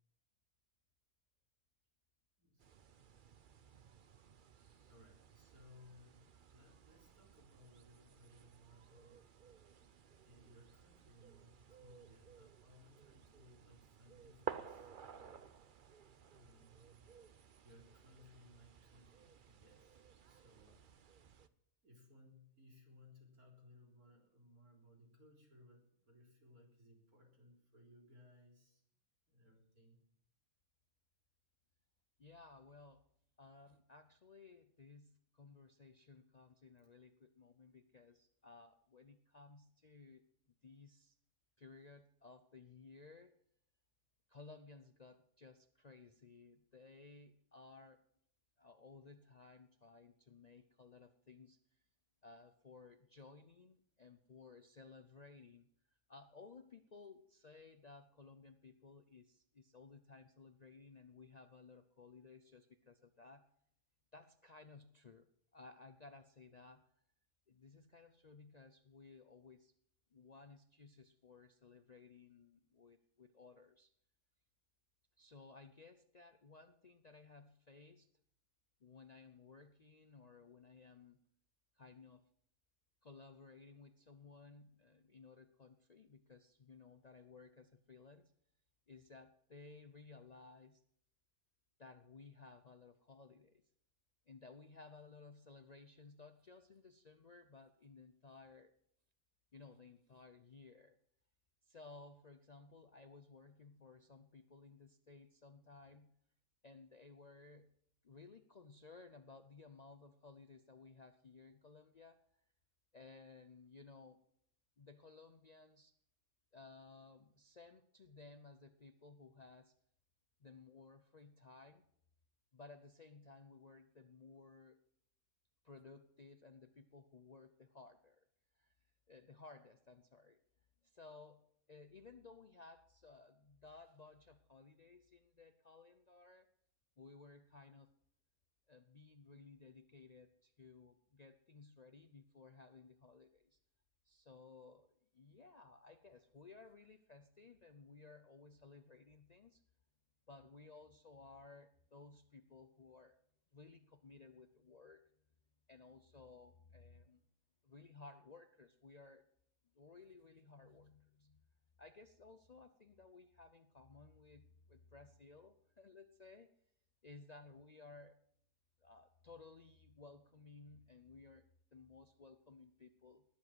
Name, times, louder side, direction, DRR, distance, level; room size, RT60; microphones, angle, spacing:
voice 1, 2.4-2.7 4.9-9.3 9.6-9.7 10.2-15.5 16.3-17.1 17.6-20.8 21.8-28.8 29.3-30.0, left 1 dB, 80° right, 0 dB, 4.3 m, -64 dB
sound 1, 2.6-21.5, right 7 dB, 45° right, 0.7 m, -55 dB
voice 2, 4.5-4.9 20.7-20.8 32.2-33.1 33.4-40.2 40.6-41.2 41.6-43.4 44.3-48.0 48.6-51.8 52.2-55.7 56.1-63.5 64.1-66.9 67.5-69.7 70.1-73.9 75.2-78.1 78.8-81.2 81.7-82.3 83.0-88.3 88.9-90.8 91.8-93.6 94.3-98.7 99.5-101.0 101.6-106.1 106.6-107.7 108.0-112.2 112.9-114.2 114.8-115.9 116.5-119.7 120.4-121.8 122.5-124.8 125.6-128.3 128.5-128.7 129.1-130.4 130.8-136.5 137.0-137.9 138.7-143.6 144.0-149.6 150.3-153.2 153.5-155.0 155.7-157.2 157.6-159.3 159.7-161.4 161.8-166.5 167.0-168.2 168.8-173.2, left 4 dB, 45° left, 10 dB, 0.5 m, -59 dB
20.0 x 7.5 x 7.9 m, 0.70 s
omnidirectional pair, 1.5 m